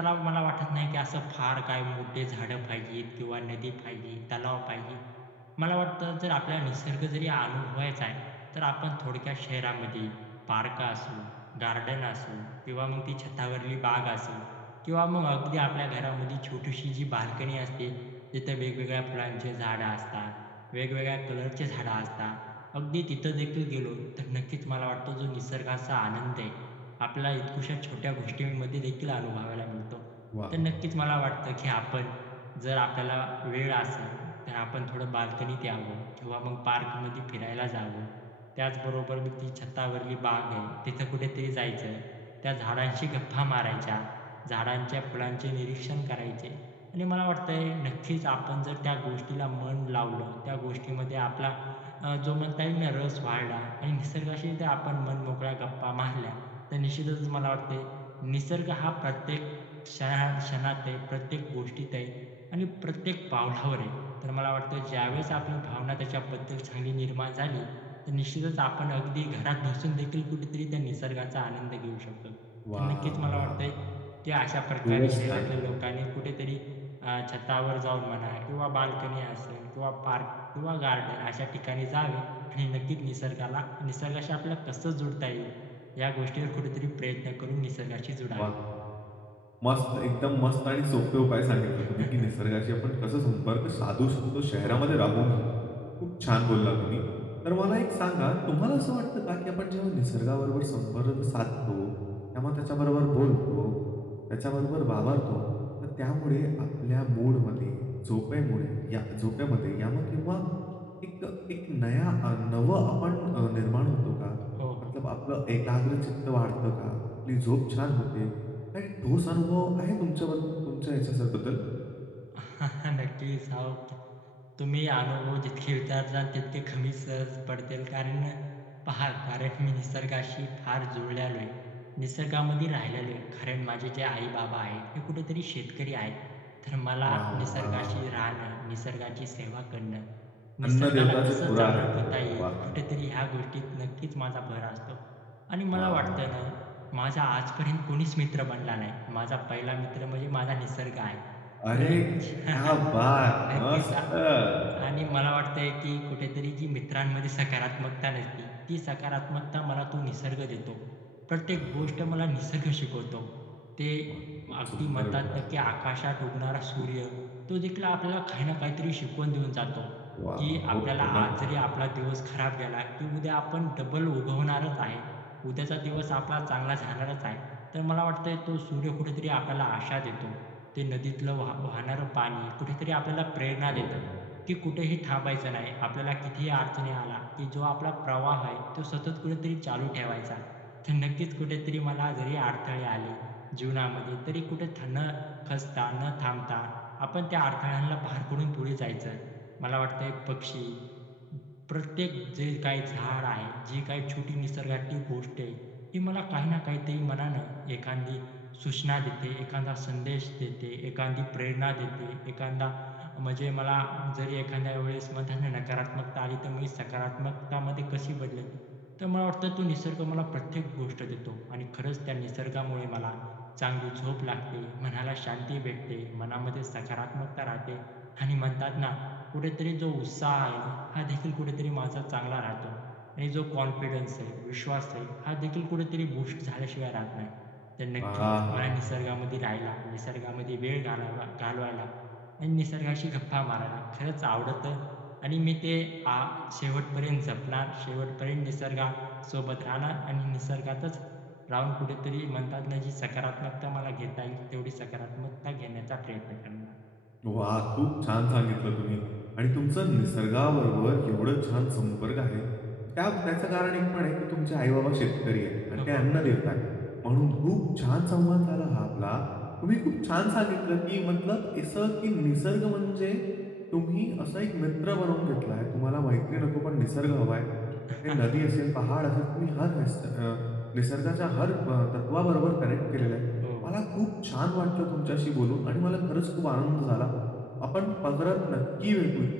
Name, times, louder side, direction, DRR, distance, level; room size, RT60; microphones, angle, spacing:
voice 1, 0.0-5.0 5.6-8.2 8.5-10.1 10.5-14.4 14.8-17.9 18.3-20.3 20.7-22.4 22.7-26.5 27.0-30.0 30.5-32.1 32.5-38.1 38.6-42.0 42.4-44.1 44.4-46.6 46.9-51.6 51.8-56.4 56.7-57.9 58.2-59.4 59.8-62.1 62.5-63.9 64.2-67.7 68.1-72.3 72.8-73.8 74.2-76.6 77.0-80.2 80.5-82.2 82.5-85.5 86.0-88.5 91.8-92.4 94.6-94.8 114.5-115.0 122.3-123.8 124.6-128.4 128.8-131.5 132.0-136.1 136.6-140.0 140.6-145.0 145.5-146.6 146.9-151.2 151.7-152.7 153.5-154.1 154.8-160.8 161.3-163.3 163.8-164.1 164.5-167.2 167.5-169.9 170.4-175.0 175.4-177.4 177.7-180.3 180.7-184.0 184.5-190.4 190.8-193.2 193.5-195.1 195.4-196.7 197.0-199.2 199.6-200.8 201.3-201.4 201.7-205.6 205.9-208.2 208.5-212.7 213.0-218.5 219.0-223.2 223.6-227.8 228.2-229.0 229.3-232.7 233.2-237.3 237.8-241.9 242.4-244.8 245.2-248.9 249.2-251.0 251.5-256.7 265.8-266.3 277.9-278.5 283.4-283.7, right 1 dB, 40° right, 6 dB, 1.6 m, -32 dB
voice 2, 72.6-73.6 74.8-75.5 88.4-88.5 89.6-95.4 96.2-97.0 97.4-101.9 102.3-103.7 104.3-105.4 106.0-110.4 111.2-111.3 111.7-114.4 114.9-117.0 117.2-118.3 118.7-121.6 137.1-137.9 140.6-142.1 142.4-142.5 145.7-146.0 151.6-152.0 152.5-154.7 164.7-165.2 170.2-170.4 170.7-171.2 183.7-183.9 238.0-238.6 257.2-259.0 259.4-262.4 263.0-266.6 267.0-269.2 269.6-273.2 273.7-277.4 278.0-280.4 280.7-283.2 283.6-287.1 287.6-289.2, equal, 10° left, -1 dB, 2.9 m, -28 dB
28.5 x 22.5 x 5.6 m, 3.0 s
head